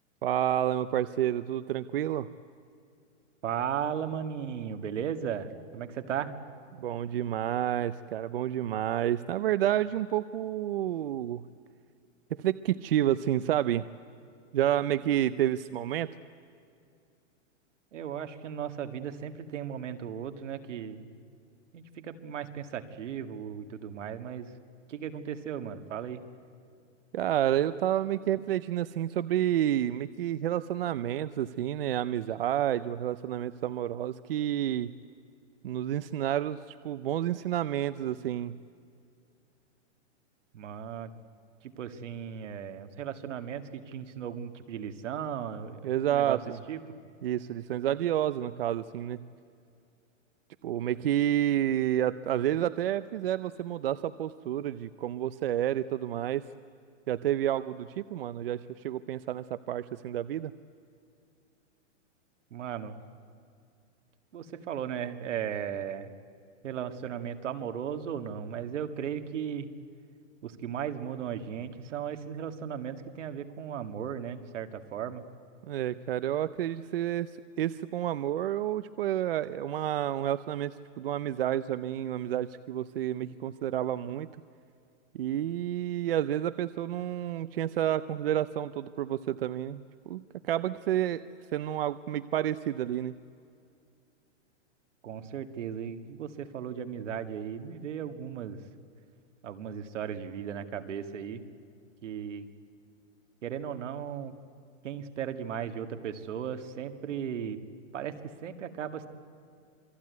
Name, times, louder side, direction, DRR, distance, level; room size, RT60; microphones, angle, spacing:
voice 1, 0.2-2.3 6.8-11.4 12.3-13.8 14.5-16.1 27.1-34.9 35.6-38.6 45.8-46.4 47.2-49.2 50.6-56.4 57.1-60.5 75.7-77.3 77.6-84.3 85.1-91.2 91.5-93.1, right 11 dB, 50° right, 15 dB, 0.6 m, -29 dB
voice 2, 3.4-6.3 17.9-21.0 21.7-24.5 24.9-26.2 40.5-41.1 41.6-45.8 46.1-46.4 46.7-46.8 62.5-63.0 64.3-66.1 66.6-69.7 70.4-75.2 95.0-98.6 99.4-101.5 102.0-102.5 103.4-104.3 104.8-107.6 107.9-108.1 108.4-109.1, right 8 dB, 75° right, 8 dB, 2.0 m, -36 dB
27.5 x 21.0 x 9.5 m, 2.4 s
supercardioid pair, 175°, 37 cm